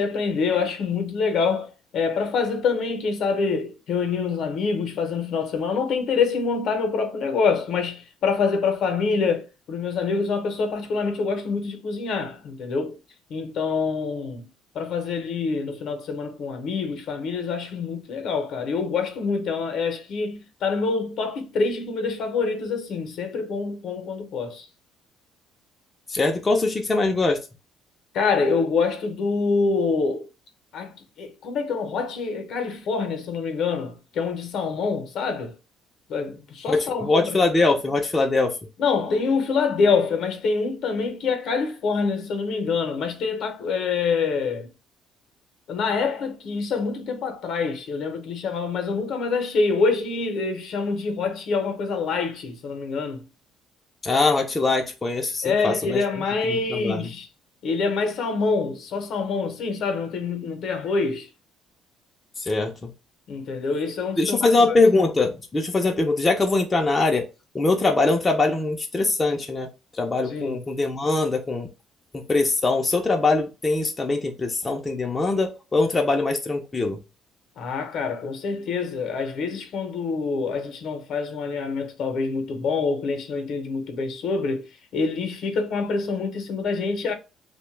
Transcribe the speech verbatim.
aprender, eu acho muito legal. É, para fazer também, quem sabe, reunir os amigos, fazer no final de semana. Eu não tenho interesse em montar meu próprio negócio, mas para fazer para a família, para os meus amigos, é uma pessoa particularmente eu gosto muito de cozinhar, entendeu? Então, para fazer ali no final de semana com amigos, famílias, eu acho muito legal, cara. Eu gosto muito, é uma, é, acho que tá no meu top três de comidas favoritas, assim, sempre como, como quando posso. Certo? E qual sushi que você mais gosta? Cara, eu gosto do. aqui- é, Como é que é o Hot California, se eu não me engano? Que é um de salmão, sabe? É, só Hot, Hot salmão. Philadelphia, Hot Philadelphia. Não, tem o Filadélfia, mas tem um também que é Califórnia, se eu não me engano. Mas tem. Tá, é, Na época que isso é muito tempo atrás, eu lembro que eles chamavam, mas eu nunca mais achei. Hoje eles chamam de Hot alguma coisa light, se eu não me engano. Ah, Hot Light, conheço sim, É, faço ele é bastante aqui no trabalho. mais. Ele é mais salmão, só salmão assim, sabe? Não tem, não tem arroz, Certo. entendeu? Esse é um dos que Deixa eu eu fazer mais uma gosto. pergunta. Deixa eu fazer uma pergunta. Já que eu vou entrar na área, o meu trabalho é um trabalho muito estressante, né? Trabalho com, Sim. com demanda, com, com pressão. O seu trabalho tem isso também? Tem pressão, tem demanda? Ou é um trabalho mais tranquilo? Ah, cara, com certeza. Às vezes, quando a gente não faz um alinhamento talvez muito bom, ou o cliente não entende muito bem sobre, ele fica com a pressão muito em cima da gente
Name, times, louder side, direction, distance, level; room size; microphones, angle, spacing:
voice 1, 0.0-13.0 13.3-14.4 14.7-24.7 28.1-30.3 30.7-35.5 36.1-37.4 38.8-44.7 45.7-53.2 55.4-57.3 57.6-61.3 63.3-64.5 70.3-70.6 77.6-84.6 84.9-87.1, left 4 dB, 60° left, 0.6 m, -26 dB
voice 2, 26.1-27.4 36.7-38.5 54.0-56.0 56.5-57.1 62.4-62.9 64.2-67.2 67.5-69.7 70.0-71.7 72.1-77.0, left 3 dB, 20° left, 0.4 m, -22 dB
2.6 x 2.1 x 3.1 m
cardioid pair, 140°, 0 cm